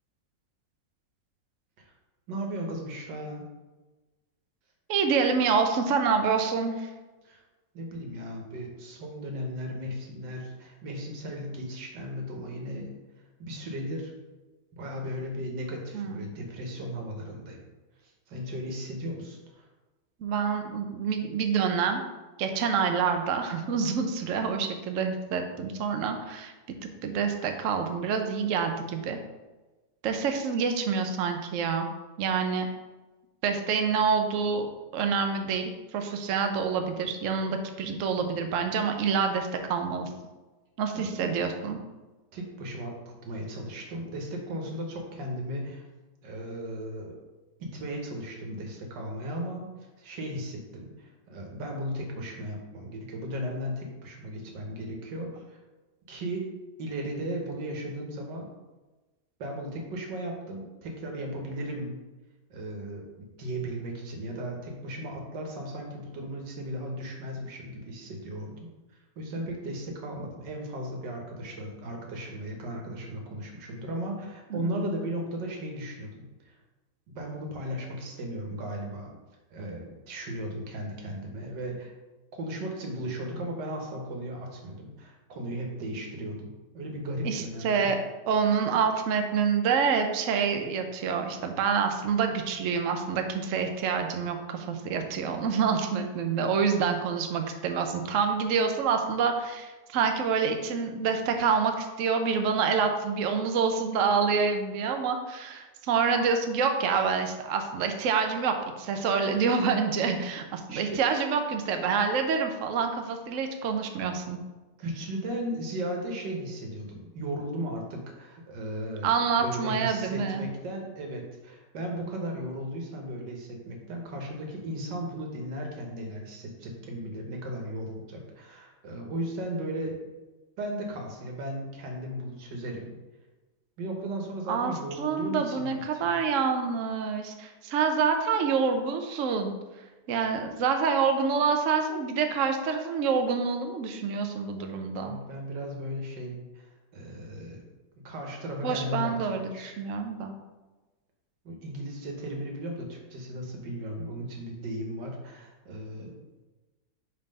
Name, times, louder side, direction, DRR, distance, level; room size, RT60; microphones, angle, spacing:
voice 1, 2.3-3.5 7.2-7.4 7.7-12.9 13.4-14.1 14.7-17.6 18.0-19.7 40.9-41.3 42.3-42.9 43.2-45.8 46.2-47.1 47.6-49.7 50.0-55.6 56.1-56.5 56.8-58.4 59.4-62.0 62.5-68.6 69.2-76.5 77.1-79.1 79.5-81.9 82.4-86.5 86.7-87.9 110.7-111.0 114.8-119.1 119.4-130.1 130.6-132.9 133.8-135.7 136.0-136.2 145.0-147.6 148.0-149.2 149.5-149.7 151.5-156.1, right 1 dB, 85° right, 1 dB, 1.8 m, -36 dB
voice 2, 4.9-6.9 15.9-16.3 20.2-22.0 22.4-26.5 27.0-29.2 30.0-31.9 32.2-32.7 33.4-34.7 34.9-40.1 40.8-41.8 74.5-74.8 87.2-88.0 88.3-114.4 119.0-120.5 134.5-139.5 140.1-145.2 148.6-150.3, right 5 dB, 60° right, 5 dB, 0.9 m, -27 dB
5.5 x 4.1 x 5.3 m, 1.2 s
omnidirectional pair, 1.8 m